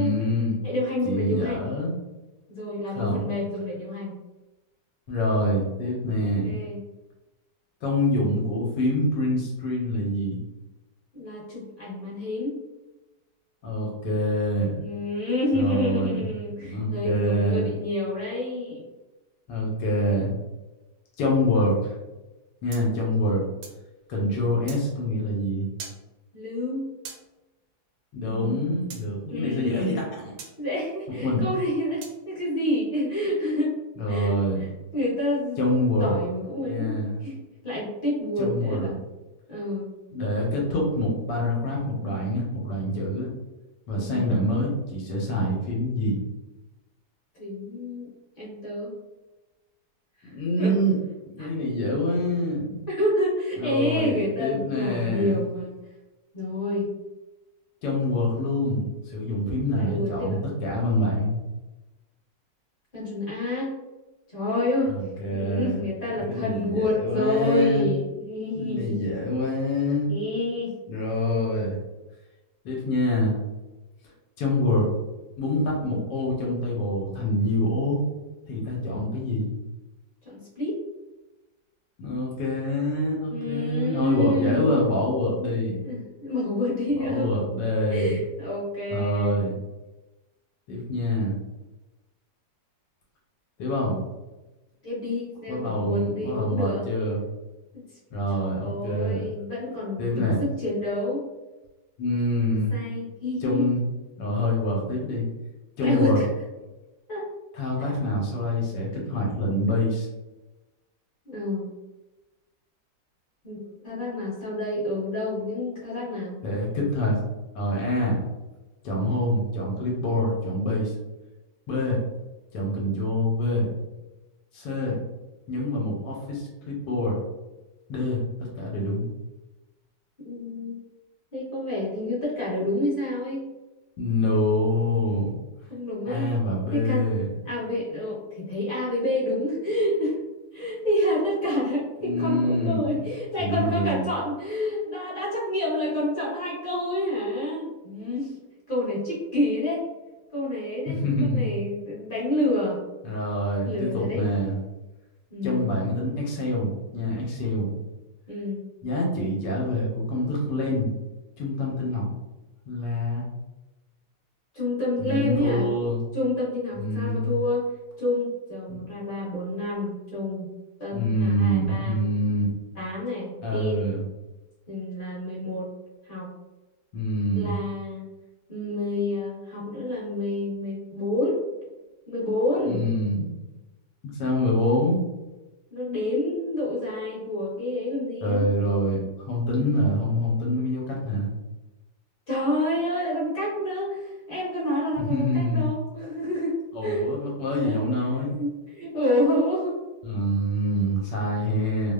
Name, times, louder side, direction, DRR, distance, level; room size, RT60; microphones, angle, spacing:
voice 1, 0.0-0.6 1.0-1.9 3.0-3.2 5.1-6.5 7.8-10.4 13.6-14.8 15.5-16.3 16.6-17.7 19.5-20.3 21.2-21.9 22.6-23.4 24.1-25.7 28.1-30.3 31.2-31.5 34.0-34.7 35.6-36.2 36.6-37.2 38.4-38.9 40.1-43.3 43.9-46.2 50.3-51.0 51.2-52.8 53.6-55.4 57.8-61.4 64.9-65.8 66.2-67.9 68.5-70.1 70.9-71.8 72.6-73.4 74.4-74.9 75.4-78.0 78.5-79.5 82.0-85.8 87.0-88.2 88.9-89.5 90.7-91.3 93.6-94.0 95.5-97.2 98.1-99.2 100.0-100.4 102.0-102.7 103.4-103.8 104.2-105.3 105.8-106.2 107.5-110.1 116.4-117.2 117.5-118.2 118.8-120.9 121.7-122.0 122.5-123.7 124.5-125.0 125.5-127.2 127.9-128.2 128.6-129.1 134.0-135.4 136.1-137.3 142.0-143.1 143.4-144.0 150.9-151.5 153.0-154.6 155.4-157.7 158.8-160.9 161.4-162.1 162.7-163.3 165.0-166.0 166.7-167.3 168.7-168.9 170.9-172.4 173.4-174.0 176.9-177.6 182.7-183.3 184.1-185.0 188.2-191.3 195.0-195.7 196.7-198.3 200.0-201.9, left 1 dB, 80° left, -2 dB, 1.2 m, -26 dB
voice 2, 0.6-1.7 2.5-4.1 6.4-6.8 11.1-12.6 14.8-18.8 26.3-26.9 28.2-28.5 29.3-30.1 30.6-33.7 34.1-34.3 34.6-37.3 37.6-39.0 39.5-39.9 44.0-44.3 47.3-48.1 48.4-48.9 50.6-50.7 51.4-51.5 52.9-55.7 56.3-56.9 59.5-60.5 62.9-63.7 64.3-64.9 65.3-69.2 70.0-70.7 75.7-75.9 78.8-79.1 80.2-80.8 83.3-84.7 85.8-87.3 87.9-89.4 94.8-96.9 98.3-101.2 102.4-103.7 105.8-106.3 107.1-107.2 111.3-111.7 113.4-116.3 130.2-130.8 131.3-133.5 135.7-136.3 136.7-137.1 137.4-140.1 140.5-148.3 148.7-149.8 150.3-152.8 153.6-154.2 155.3-155.7 158.3-158.6 164.5-165.7 166.1-167.6 168.0-170.5 170.8-172.0 172.8-173.9 174.7-175.7 176.1-176.3 177.3-178.0 178.5-181.4 182.1-182.8 185.7-188.4 192.3-196.6 196.8-197.1 197.6-197.8 198.3-199.8, left 1 dB, 35° left, -7 dB, 0.9 m, -28 dB
sound 1, 22.7-23.8 24.7-24.8 25.8-26.0 27.0-27.2 28.9-29.0 30.4-30.5 32.0-32.2, right 5 dB, 90° right, 1.3 m, -41 dB
2.9 x 2.0 x 2.2 m, 1.1 s
omnidirectional pair, 2.0 m